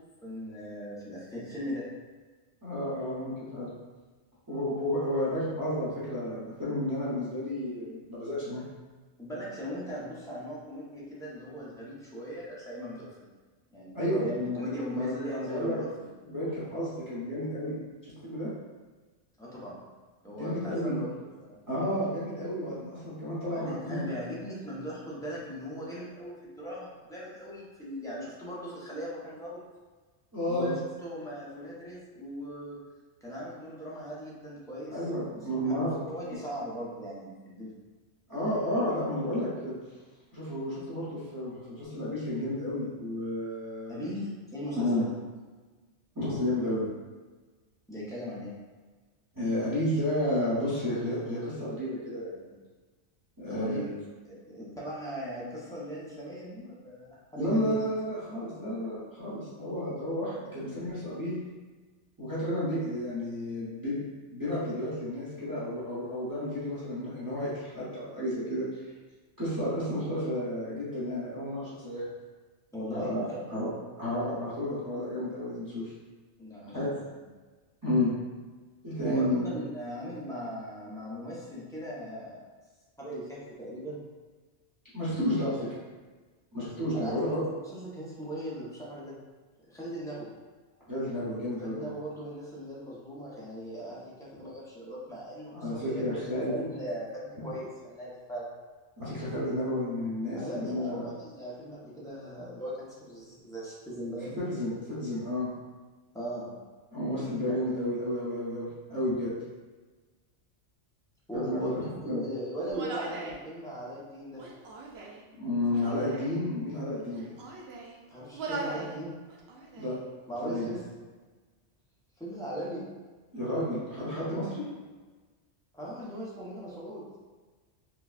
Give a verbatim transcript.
في في الأف- الفيلم ده. اه اه ممكن فعلا. وهو هو نجم عظمه على فكره، الفيلم ان انا بالنسبه لي ما بزهقش منه. خد بالك لو انت هتبص على نوع كوميديا كده اللي هو الغريب شويه، هتلاقي ايمن بيرفكت، يعني ايوه بيعمل كوميديا ما مميزه ما زي بقول ايمن لك، بيرفكت. بنك الحظ كان جامد قوي، شفت الفيلم ده؟ اه طبعا، هو جامد بتاع قوي. ساندرا بولوك. اه جامد قوي، وبعدين اصلا كمان طلع مع وبعدين انا كوميدي. بيعجبني في ممدوح، خد بالك ان هو جامد قوي في الدراما، وجامد قوي في ال... يعني شفته برضه في الخلية ما كان ظابط، اه وشفته مع في ولاد رزق، وكان عامل دور دراما عادي جدا كويس، ايوه بس ما هو ما بيعمل انا دور كنت. كوميدي صعب برضه يعني يشدني. اه اه لا ما انا بقول لك، شوف شفت برضه في في مسلسل ابيل كان جامد قوي و ابيل؟ ايه المسلسل مم. ده؟ مسلسل جامد قوي. ده يتكلم عن ايه؟ آه، ابيل ده، بص هي هي قصه غريبه كده يعني. هو آه، دي تبع القصة اللي هي الإسلامية دي ولا لا حاجة لا تانية؟ لا لا لا خالص، لا لا لا خالص، ده هو ده هو واحد كان مسمي نفسه ابيل، وكان تقريبا بي يعني بي بيبعت فيديوهات للناس كده، او او او بيعمل فيديو مثلا ان إن هو هيقتل حد او حاجه زي كده. قصه قصه مختلفه جدا يعني، اول مره اشوف زيها. والله طب هبعته لك، اه لا جامد قوي، لازم تشوف. لا حاجه. هشوفه. امم ايه هو برضه تاني؟ كان عامل مع مع ممثل كده، أصحاب الكهف تقريبا. ما شفتوش ده على فكره، ما شفتوش ده، انا بقول لك هو. المسلسل كان اسمه ايه اللي بشعر ده؟ خالد النبوي. خالد النبوي جامد خالد قوي. النبوي برضه من الناس اللي هي المظلومه، يعني اهل الكهف ده ما جابش ايرادات مع انه على اصلا فكره بيقدم خالد فن فن كويس، فن هادف فعلا. على فكره خالد النبوي من الناس اللي عجبني هو هو عامل فيلم قبل كده اللي هو كان اسمه ذا سيتيزن باين. سيتيزن سيتيزن اه. اه. الممثل ده جامد قوي قوي قوي قوي قوي قوي بجد. خالد و- النبوي ده وبرضه في فكره. الولد اللي What لسه are عامل they? فيلم علاء الدين ده. What are they? أمم، What are علاء they? الدين، مين علاء الدين؟ What are they? تعرفش What فيلم are علاء they? الدين What are لا. they? مع ده ويل ايه ده؟ سميث؟ الفيلم العالمي. يا راجل، حد حد مصري؟ اه اللي هو اسمه مينا مسعود.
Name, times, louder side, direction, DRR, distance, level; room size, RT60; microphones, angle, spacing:
voice 1, 0.2-1.9 9.2-13.3 13.7-16.1 19.4-19.8 20.2-21.6 23.5-29.6 30.5-30.8 31.0-32.8 33.2-35.0 35.3-37.7 43.9-45.1 47.9-48.5 53.5-53.8 54.2-57.8 72.7-73.5 76.4-76.9 79.0-82.4 83.0-84.0 85.1-85.4 86.9-87.1 87.6-89.1 89.6-90.3 91.6-98.5 100.3-104.4 106.1-106.5 107.4-107.6 111.3-114.4 118.1-119.2 120.3-120.8 122.2-122.8 125.7-127.0, equal, 5° left, -8 dB, 0.7 m, -39 dB
voice 2, 2.6-3.7 4.5-8.6 13.9-14.6 14.9-15.8 16.2-17.8 18.0-18.5 20.3-21.0 21.7-24.1 30.3-30.7 34.9-35.9 38.3-39.7 40.3-44.0 44.7-45.0 46.1-46.9 49.3-52.5 53.4-53.9 57.3-61.4 62.2-64.0 64.3-68.6 69.4-72.0 72.9-73.2 73.5-75.9 76.7-76.9 77.8-78.1 78.8-79.5 84.9-85.5 86.5-87.4 90.9-91.9 95.5-96.5 97.4-97.5 99.0-101.1 104.4-105.5 106.9-109.3 111.3-111.7 112.1-112.2 115.3-117.3 119.8-119.9 120.4-120.7 123.3-124.6, left 1 dB, 20° right, -11 dB, 1.0 m, -31 dB
Human voice, 112.6-113.4 114.3-115.2 115.7-116.3 117.0-118.0 118.3-118.9 119.3-120.0, right 3 dB, 65° right, 0.8 m, -39 dB
4.6 x 2.2 x 2.4 m, 1.3 s
omnidirectional pair, 1.2 m